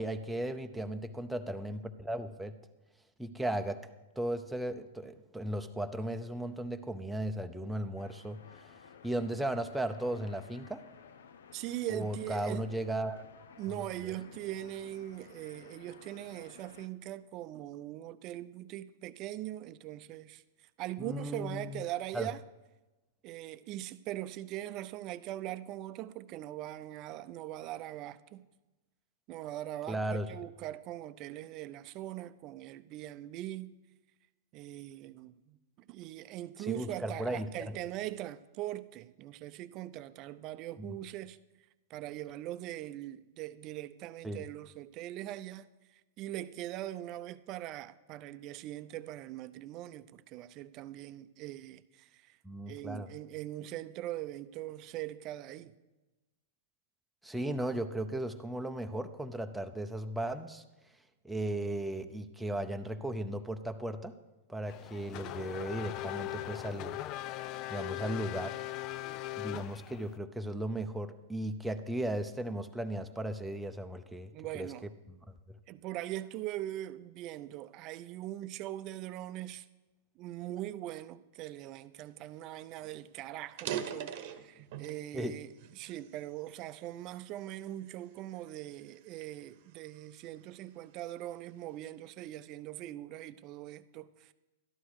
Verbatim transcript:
hay que definitivamente contratar una empresa de buffet y que haga c- todo este, to- to- en los cuatro meses un montón de comida, desayuno, almuerzo. ¿Y dónde se van a hospedar todos? ¿En la finca? Sí, él ¿O cada uno tie- llega donde no, ellos quiera? tienen, eh, ellos tienen esa finca como un hotel boutique pequeño, entonces algunos se van a Mm, quedar allá. claro. Eh, y, si- pero sí tienes razón, hay que hablar con otros porque no van a, no va a dar abasto. No va a dar abasto, hay Claro, que sí. buscar con hoteles de la zona, con Airbnb, eh, y, e Sí, incluso buscar hasta, por ahí hasta el tema cerca. de transporte. No sé si contratar varios Mm, buses para llevarlos del- de- directamente de sí. los hoteles allá y le queda de una vez para, para el día siguiente para el matrimonio, porque va a ser también eh, Mm, en, claro. en en un centro de eventos cerca de ahí. Sí, no, yo creo que eso es como lo mejor, contratar de esas vans eh, y que vayan recogiendo puerta a puerta para que los lleve directamente pues al, digamos, al lugar. Digamos que yo creo que eso es lo mejor. ¿Y qué actividades tenemos planeadas para ese día, Samuel? ¿Qué, qué crees que Bueno. podemos hacer? Eh, Por ahí estuve viendo, hay un show de drones muy bueno que le va a encantar, una vaina del carajo de show. Eh, sí, pero o sea, son más o menos un show como de, eh, de ciento cincuenta drones moviéndose y haciendo figuras y todo esto.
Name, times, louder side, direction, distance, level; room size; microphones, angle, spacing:
voice 1, 0.0-2.6 3.2-3.9 4.2-8.7 9.0-10.8 11.9-13.2 13.7-14.1 21.0-21.8 22.1-22.3 29.9-30.4 36.6-37.8 40.8-40.9 44.2-44.5 52.4-53.1 57.2-60.6 61.2-64.1 64.5-67.0 67.7-68.6 69.4-74.7 75.1-75.6 85.1-85.4, right 1 dB, 5° right, 0.7 m, -36 dB
sound 1, 8.0-16.9, left 6 dB, 85° left, 0.8 m, -55 dB
voice 2, 11.5-12.7 13.6-20.4 20.8-22.4 23.2-28.4 29.3-33.7 34.5-35.6 35.9-41.4 41.9-45.7 46.2-52.4 52.7-55.8 74.3-74.9 75.7-79.6 80.2-94.3, right 14 dB, 40° right, 0.5 m, -41 dB
Race car auto racing / Accelerating revving vroom, 64.7-70.2, left 16 dB, 40° left, 0.4 m, -40 dB
sound 2, 82.4-82.5 82.8-82.9 83.4-85.1 85.6-86.9 87.5-87.7 88.3-90.4, right 9 dB, 55° right, 0.9 m, -41 dB
12.5 x 11.5 x 4.8 m
hypercardioid pair, 130°, 0 cm